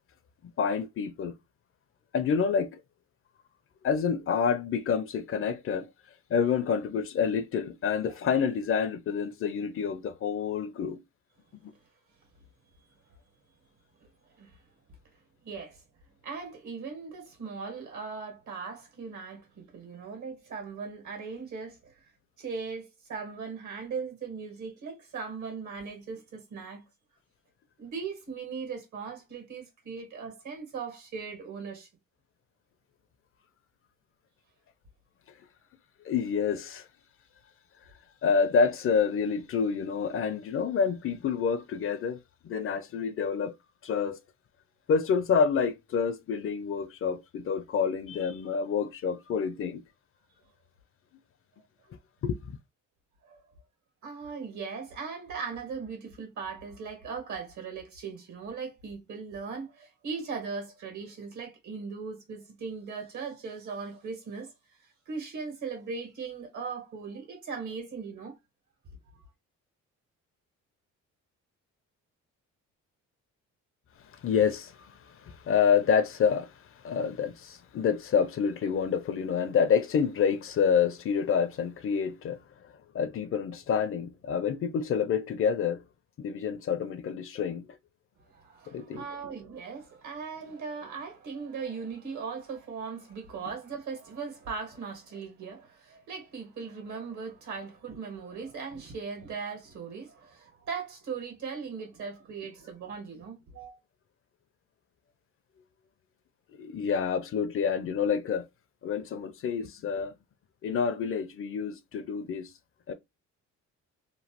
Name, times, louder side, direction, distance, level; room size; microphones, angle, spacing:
voice 1, 0.6-1.3 2.1-2.8 3.8-5.9 6.3-11.0 11.6-11.7 36.0-36.9 38.2-43.6 43.8-44.2 44.9-49.8 52.2-52.6 74.1-76.5 76.8-82.4 82.9-85.8 86.2-87.7 88.7-89.0 106.6-108.4 108.8-110.1 110.6-112.5 112.9-113.0, left 6 dB, 45° left, 0.5 m, -28 dB
voice 2, 15.4-15.8 16.2-21.9 22.4-26.8 27.8-31.9 53.2-53.4 54.0-64.5 65.1-68.4 88.2-103.8, right 5 dB, 70° right, 1.7 m, -39 dB
3.0 x 2.3 x 2.8 m
cardioid pair, 90°, 30 cm